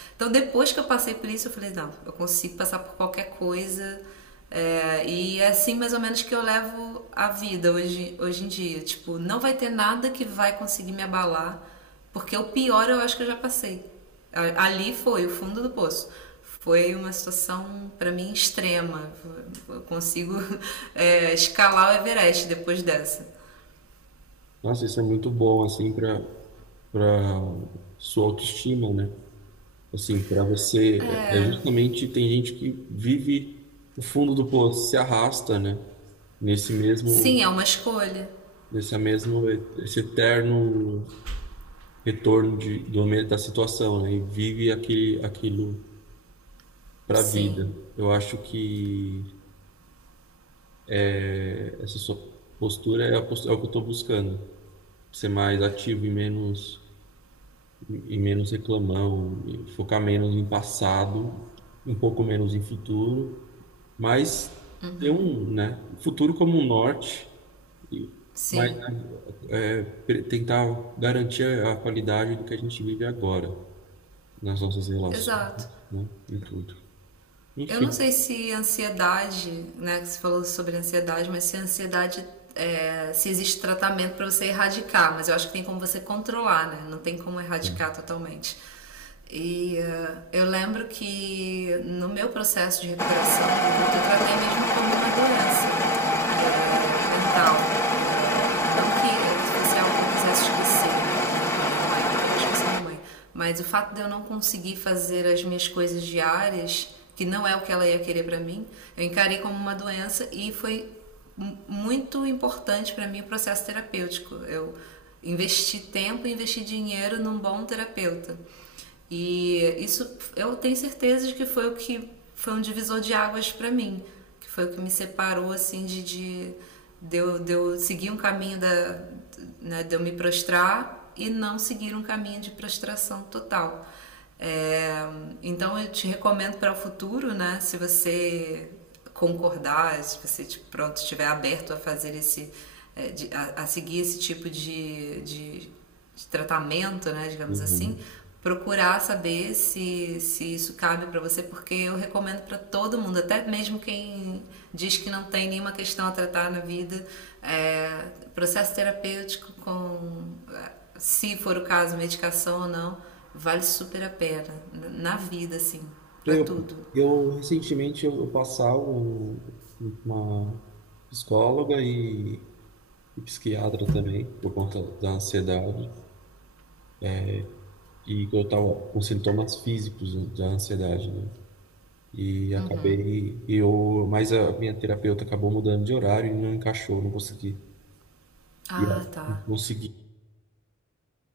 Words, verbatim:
Então depois que eu passei por isso, eu falei, não, eu consigo passar por qualquer coisa. É, e é assim mais ou menos que eu levo a vida hoje, hoje em dia. Tipo, não vai ter nada que vai conseguir me abalar, porque o pior eu acho que eu já passei. Ali foi o fundo do poço. Foi uma situação, pra mim, extrema. Eu consigo é, escalar o Everest depois dessa. Nossa, isso é muito bom, assim, pra, pra sua autoestima, né? Assim, pra você... É, é justamente, tem gente que vive o fundo do poço, se arrasta, né? Nesse mesmo... Sim, é uma escolha. Nesse mesmo, esse eterno retorno de, do, da situação, né? E vive aquele, aquilo pra vida. Eu acho que é, essa sua postura é, a postura, é o que eu tô buscando. Ser mais ativo e menos, e menos reclamão, e focar menos em passado, um pouco menos em futuro, mas uhum. ter um, né, futuro como um norte, e, mas, é, tentar garantir a qualidade do que a gente vive agora nas nossas relações. Exato. Né, em tudo. Enfim. Eu não sei se ansiedade, né, que você falou sobre ansiedade, mas se a ansiedade, é, se existe tratamento para você erradicar, mas eu acho que tem como você controlar, né? Não tem como erradicar totalmente. E uh, eu lembro que no meu processo de recuperação, eu tratei mesmo como uma doença é, mental. Não que fosse algo que eu quisesse esquecer, né? Esqueci da mãe. Mas o fato de eu não conseguir fazer as minhas coisas diárias, que não é o que ela ia querer pra mim, eu encarei como uma doença e foi muito importante para mim o processo terapêutico. Eu investi tempo e investi dinheiro num bom terapeuta. E isso eu tenho certeza de que foi o que foi um divisor de águas para mim, que foi o que me separou assim de, de, de, eu, de eu seguir um caminho da, né, de eu me prostrar e não seguir um caminho de prostração total. É, então eu te recomendo para o futuro, né, se você concordar, se você pronto, estiver aberto a fazer esse, a, a seguir esse tipo de, de, de tratamento, né, digamos uhum. assim, procurar saber se, se isso cabe para você, porque eu recomendo para todo mundo, até mesmo quem diz que não tem nenhuma questão a tratar na vida, é, processo terapêutico com, se for o caso, medicação ou não, vale super a pena, na vida, assim, pra eu, tudo. Eu, recentemente, eu, eu passava um, uma psicóloga e, e psiquiatra também, por conta da ansiedade, é, e eu estava com sintomas físicos da ansiedade, né? E acabei, uhum. eu, mas a minha terapeuta acabou mudando de horário e não encaixou, não consegui. Ah, tá. Não consegui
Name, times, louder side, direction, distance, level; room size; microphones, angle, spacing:
voice 1, 0.2-4.0 4.5-11.5 12.1-13.8 14.3-16.0 16.7-23.1 31.0-31.6 37.2-38.3 41.3-41.4 47.4-47.6 64.8-65.3 68.5-68.8 75.1-75.5 77.7-82.2 82.6-88.5 89.3-95.8 96.4-97.7 98.0-103.0 103.3-106.8 107.2-108.7 109.0-110.8 111.4-114.7 115.2-118.4 119.1-120.1 120.4-122.0 122.4-124.0 124.6-126.5 127.0-129.0 129.4-130.9 131.2-133.8 134.4-138.7 139.2-140.1 140.7-142.5 143.0-145.6 146.3-148.0 148.4-154.4 154.7-157.0 157.4-158.1 158.4-159.4 159.7-160.7 161.2-163.0 163.4-165.9 166.3-166.8 173.9-174.0 182.6-183.0 188.7-189.4, right 5 dB, 75° right, 1.1 m, -26 dB
voice 2, 24.6-26.3 26.9-27.7 28.0-29.1 29.9-33.5 34.0-35.8 36.4-37.3 38.7-41.1 42.1-45.8 47.1-49.3 50.9-52.2 52.6-54.4 55.1-56.8 57.9-61.4 61.9-63.3 64.0-64.5 65.0-67.2 67.9-68.1 68.5-73.5 74.4-75.3 75.9-76.7 77.6-77.8 87.6-87.8 147.5-147.9 166.3-166.7 166.9-169.4 169.8-170.6 171.1-172.4 173.3-175.9 177.0-177.4 178.1-181.3 182.1-187.6 188.8-189.9, right 3 dB, 50° right, 0.8 m, -25 dB
sound 1, 93.0-102.8, equal, 15° left, 1.7 m, -24 dB
25.0 x 17.5 x 8.8 m
head